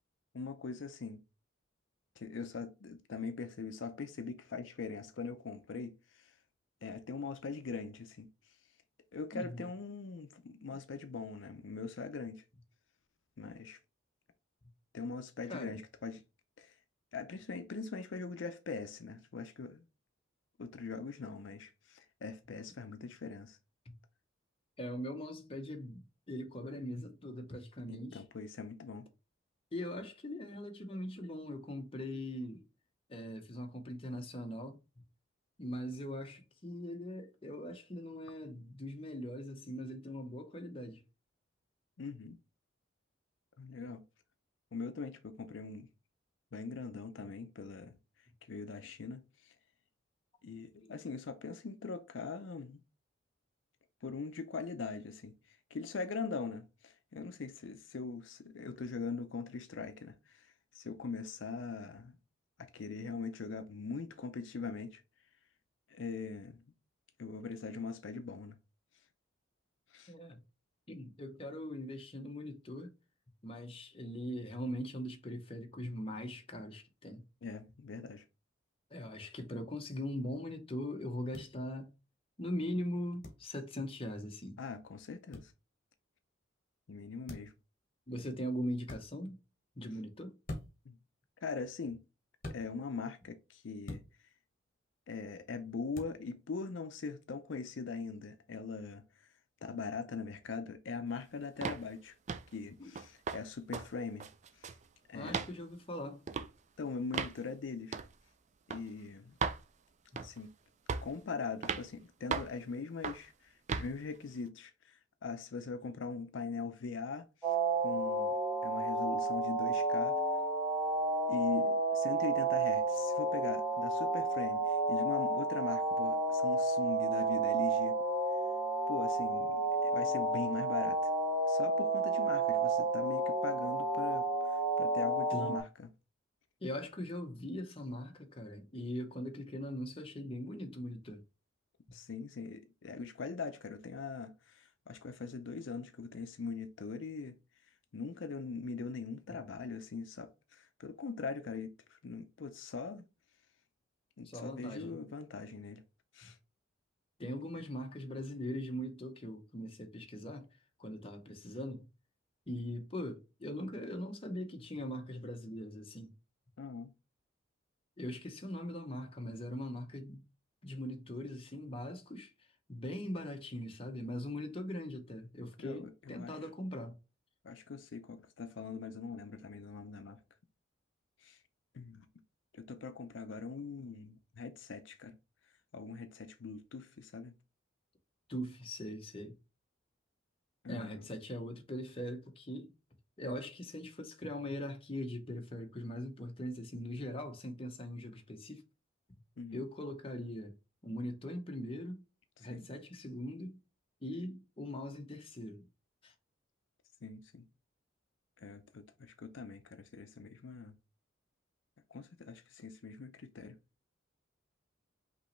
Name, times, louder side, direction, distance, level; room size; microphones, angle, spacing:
voice 1, 0.3-1.2 2.2-6.3 6.8-8.3 9.1-12.4 13.4-13.8 14.9-16.2 16.6-16.7 17.1-19.8 20.6-23.6 27.9-29.1 42.0-42.4 43.6-44.0 44.7-45.9 46.5-48.0 48.5-49.5 50.4-52.8 54.0-62.2 62.7-65.0 65.9-66.6 67.2-68.6 69.9-70.1 77.4-78.2 84.6-85.5 86.9-87.5 90.9-91.0 91.4-92.0 92.5-94.0 95.1-99.3 99.6-102.1 102.5-104.3 104.5-104.7 105.1-105.4 106.8-108.0 108.7-109.4 110.2-110.5 111.0-120.2 121.3-128.0 128.9-131.1 131.5-135.7 141.9-147.4 147.9-153.0 154.2-155.8 156.1-156.4 166.6-166.9 175.6-176.4 177.4-180.2 181.2-181.4 181.7-182.1 182.5-185.2 185.7-187.3 190.6-191.1 199.4-199.6 202.5-202.7 207.0-207.4 208.4-210.7 211.9-213.5, left 4 dB, 70° left, 0.5 m, -42 dB
voice 2, 9.3-9.7 15.5-15.8 23.9-24.0 24.8-28.2 29.7-32.6 33.1-34.8 35.6-41.0 50.8-50.9 70.1-70.4 70.9-72.9 73.4-77.3 78.9-81.9 82.4-84.5 88.1-89.4 89.8-90.4 102.8-103.0 105.1-106.2 110.1-110.2 135.3-135.6 136.6-141.2 154.2-155.0 156.2-156.3 157.2-160.5 160.8-161.9 162.5-166.1 168.0-170.2 170.6-172.3 172.7-177.0 188.3-189.3 190.7-192.7 193.2-198.6 199.5-200.5 200.8-202.0 202.4-203.6 204.0-205.7 206.0-206.1, left 1 dB, 30° left, 0.8 m, -41 dB
sound 1, 81.3-81.5 83.2-83.4 85.3-85.5 87.3-87.6 88.8-89.0 90.4-90.9 92.4-92.6 93.8-94.1 95.9-96.2, left 2 dB, 45° left, 1.2 m, -43 dB
sound 2, 101.6-101.9 102.3-102.5 103.0-103.4 103.7-103.9 104.2-104.8 105.3-105.5 106.3-106.5 107.1-107.4 107.9-108.1 108.7-108.8 109.4-109.6 110.2-110.4 110.9-111.2 111.6-111.9 112.3-112.6 113.0-113.3 113.7-113.9, right 5 dB, 35° right, 0.4 m, -36 dB
sound 3, 117.4-135.6, right 2 dB, 5° right, 1.2 m, -31 dB
5.4 x 3.0 x 3.1 m
head